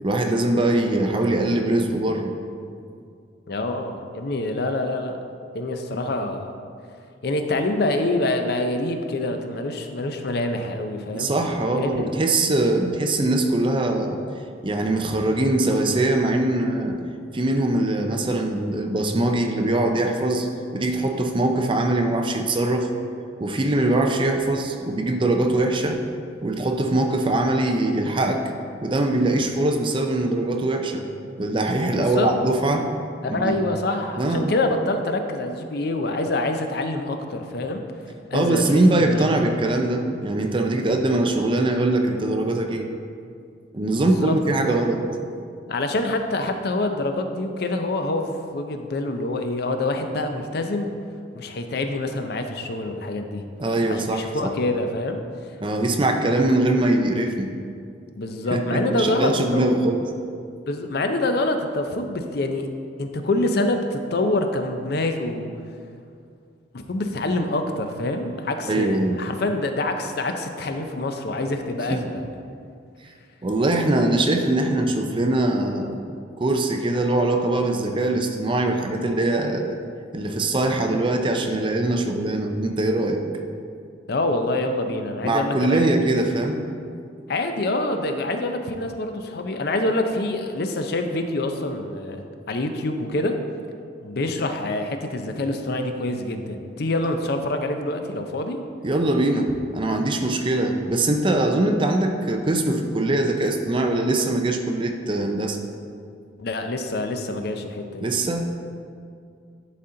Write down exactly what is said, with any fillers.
الواحد لازم بقى يحاول يقلب رزقه بره. اه يا ابني، لا لا لا لا الدنيا الصراحة، يعني التعليم بقى ايه، بقى بقى غريب كده، ملوش ملوش ملامح قوي، فاهم؟ صح، اه، يعني وتحس تحس الناس كلها يعني متخرجين سواسية، مع ان في منهم اللي مثلا البصماجي اللي بيقعد يحفظ وتيجي تحطه في موقف عملي ما بيعرفش يتصرف، وفي اللي ما بيعرفش يحفظ وبيجيب درجات وحشة واللي تحطه في موقف عملي يلحقك، وده ما بيلاقيش فرص بسبب ان درجاته وحشة، والدحيح الأول على بالظبط. الدفعة. ايوه صح، عشان اه، كده بطلت اركز على الجي بي ايه، وعايز عايز اتعلم اكتر، فاهم؟ اه، عايز بس مين بقى اشوف. يقتنع بالكلام ده؟ يعني انت لما تيجي تقدم على شغلانة يقول لك انت درجاتك ايه؟ النظام كله فيه بالظبط. حاجة غلط. علشان حتى حتى هو الدرجات دي وكده، هو هو في وجهة باله اللي هو ايه، اه ده واحد بقى ملتزم، مش هيتعبني مثلا معاه في الشغل والحاجات دي. ايوه، بيش- صح، بيشوفوها صح. كده، فاهم؟ اه، يسمع الكلام من غير ما يقرفني. بالظبط، مع ان ما ده شغلش غلط. دماغه خالص. بز... مع ان ده غلط، انت المفروض بت... يعني انت كل سنة بتتطور كدماغ، المفروض بتتعلم اكتر، فاهم؟ عكس ايوه، حرفيا، ده, ده عكس ده عكس التعليم في مصر، وعايزك تبقى اهبل. والله احنا انا شايف ان احنا نشوف لنا كورس كده له علاقة بقى بالذكاء الاصطناعي والحاجات اللي هي اللي في الصيحة دلوقتي عشان نلاقي لنا شغلانة. انت ايه رأيك؟ اه والله يلا بينا، انا عايز مع اقول لك كمان. الكلية كده، فاهم؟ عادي، اه ده عايز اقول لك في ناس برضو صحابي، انا عايز اقول لك في لسه شايف فيديو اصلا آه، على يوتيوب وكده، بيشرح آه، حتة الذكاء الاصطناعي دي كويس جدا. تيجي يلا نتفرج عليه دلوقتي لو فاضي. يلا بينا. انا ما عنديش مشكلة، بس انت اظن انت عندك قسم في الكلية ذكاء اصطناعي ولا لسه ما جاش كلية هندسة؟ لا لسه لسه ما جاش الحتة دي. لسه.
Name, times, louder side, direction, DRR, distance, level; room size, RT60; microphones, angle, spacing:
voice 1, 0.0-2.3 5.9-6.0 11.1-14.2 14.6-17.0 17.3-22.9 23.4-26.0 26.4-28.5 28.8-31.0 31.4-32.9 33.3-33.7 34.2-34.5 38.3-42.9 43.7-45.0 53.6-54.5 55.6-57.5 58.5-60.0 68.7-69.2 71.9-72.0 73.4-76.0 76.4-79.8 80.1-83.3 85.2-86.6 98.8-105.6 108.0-108.5, right 2 dB, 25° right, 4 dB, 0.5 m, -22 dB
voice 2, 3.5-5.2 5.5-6.5 7.2-11.4 11.7-12.1 31.9-32.3 33.2-37.8 38.3-38.7 38.9-39.5 44.0-44.3 45.7-50.9 51.3-53.4 53.9-55.2 58.1-59.7 60.6-62.7 63.0-65.5 66.7-72.2 84.1-85.8 87.3-93.4 94.0-98.6 106.4-108.1, left 2 dB, 55° left, 6 dB, 0.5 m, -26 dB
11.0 x 4.2 x 3.8 m, 2.3 s
head